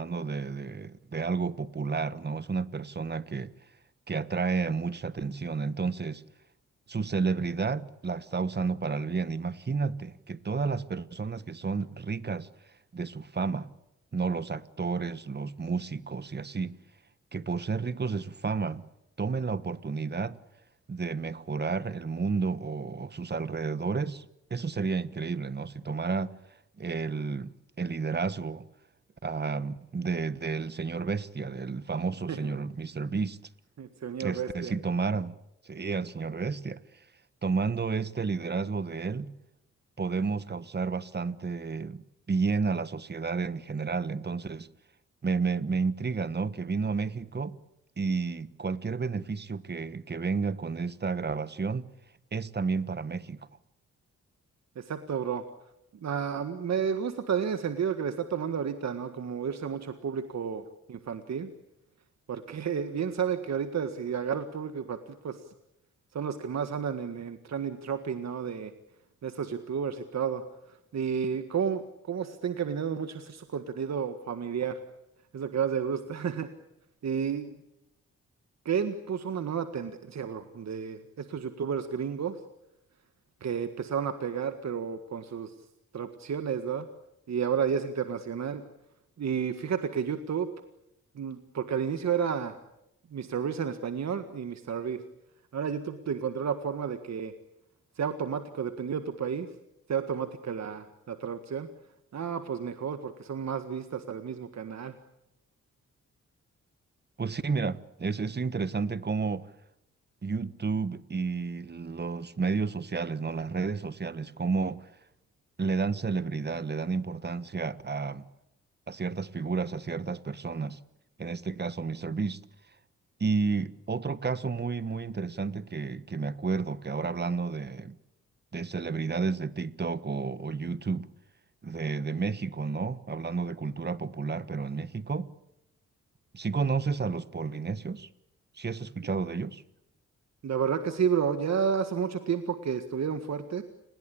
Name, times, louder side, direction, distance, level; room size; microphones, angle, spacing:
voice 1, 0.0-3.5 4.1-6.2 6.9-12.5 12.9-13.7 14.1-16.8 17.3-18.8 19.2-20.4 20.9-26.3 26.8-28.6 29.2-33.4 34.2-35.4 35.6-36.8 37.4-39.4 40.0-44.7 45.2-47.6 48.0-51.9 52.3-53.5 107.2-109.5 110.2-114.9 115.6-118.2 118.9-120.8 121.2-122.4 123.2-127.9 128.5-131.1 131.6-135.3 136.3-138.1 138.6-139.6, right 4 dB, 35° right, 1.3 m, -31 dB
voice 2, 33.8-34.7 54.7-55.4 56.0-61.5 62.3-65.5 66.1-68.7 69.2-74.8 75.3-76.5 77.0-77.5 78.6-82.4 83.4-85.5 85.9-86.9 87.3-88.6 89.2-90.5 91.1-92.6 93.1-95.0 95.5-97.3 97.9-99.5 99.9-101.7 102.1-104.9 140.4-143.6, right 7 dB, 65° right, 1.7 m, -31 dB
29.0 x 20.5 x 8.5 m
cardioid pair, 70°, 29 cm